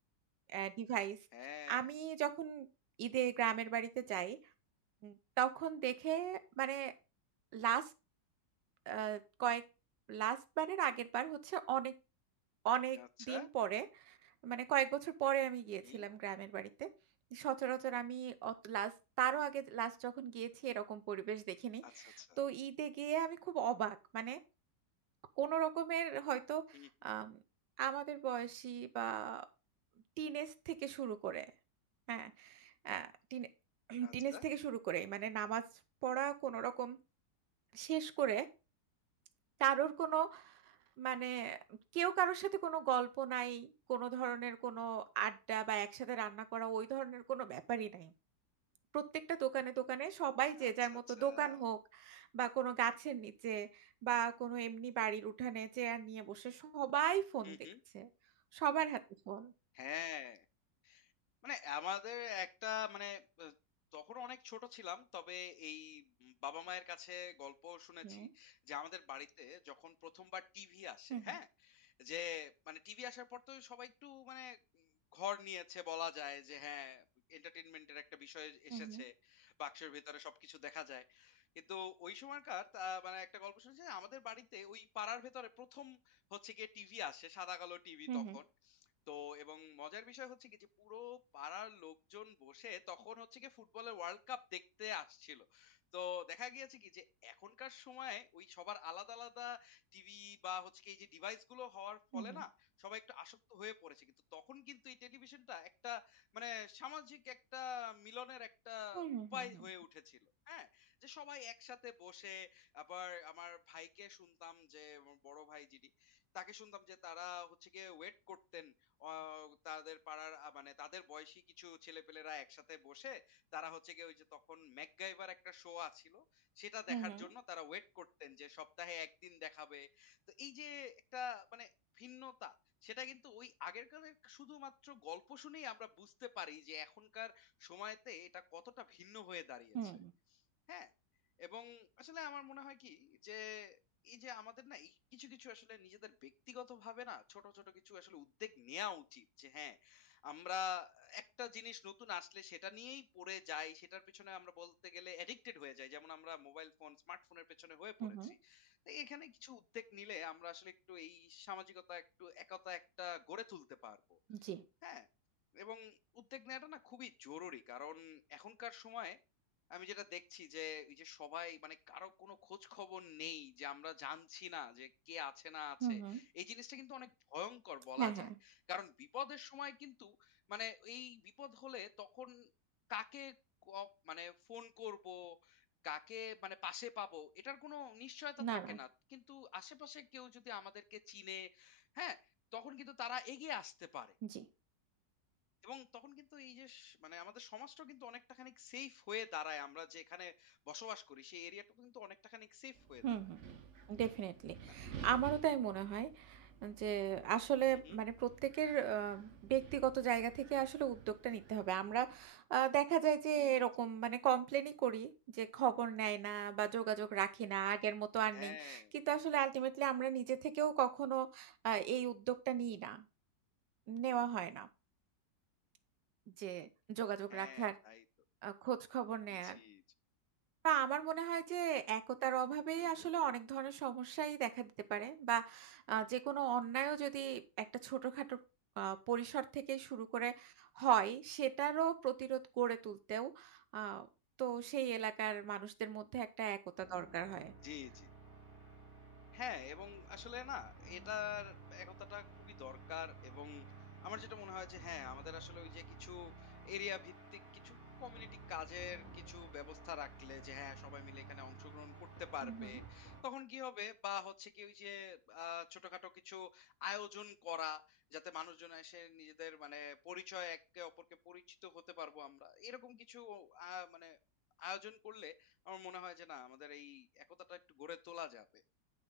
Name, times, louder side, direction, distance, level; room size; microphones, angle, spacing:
voice 1, 0.5-1.2 1.7-2.7 3.0-4.4 5.0-6.9 7.5-7.9 8.9-9.6 10.1-11.9 12.6-13.0 13.3-14.2 14.4-16.9 17.3-24.4 25.4-27.4 27.8-29.4 30.2-31.4 32.1-33.5 33.9-35.6 36.0-37.0 37.7-38.5 39.6-40.5 41.0-41.6 41.9-48.1 48.9-57.6 57.9-58.1 58.5-59.0 59.3-59.5 68.0-68.3 71.1-71.2 78.7-79.0 88.1-88.4 102.1-102.4 108.9-109.3 126.9-127.3 139.7-140.1 158.0-158.3 164.3-164.6 175.8-176.2 178.0-178.3 188.4-188.8 194.3-194.4 203.0-203.4 203.9-223.0 223.9-224.7 226.3-227.7 228.4-229.6 230.6-238.4 238.8-244.1 244.4-247.5 262.4-262.7, right 10 dB, 80° right, 1.5 m, -37 dB
voice 2, 1.3-1.9 12.9-13.5 15.8-16.1 21.8-22.4 26.7-26.9 34.0-34.4 50.6-50.7 51.2-51.6 57.4-57.8 59.7-60.4 60.8-61.1 61.4-63.5 63.9-74.6 75.1-77.0 77.3-88.8 89.1-102.5 102.8-110.2 110.5-118.7 119.0-126.2 126.6-132.5 132.8-139.9 140.7-140.9 141.4-143.8 144.0-164.2 164.8-165.1 165.5-169.2 169.7-178.3 178.7-182.5 182.9-183.3 183.7-192.2 192.5-194.1 195.6-203.2 204.6-204.8 207.7-208.0 213.4-213.7 218.3-218.9 227.3-228.0 229.4-229.8 232.7-233.1 247.6-248.1 249.3-253.6 254.0-270.9 271.3-274.2 274.6-278.6, left 10 dB, 75° left, 0.8 m, -47 dB
Wind, 202.8-212.3, right 7 dB, 50° right, 1.0 m, -53 dB
sound 1, 246.7-263.2, right 4 dB, 30° left, 4.8 m, -54 dB
9.9 x 5.4 x 3.7 m
omnidirectional pair, 1.9 m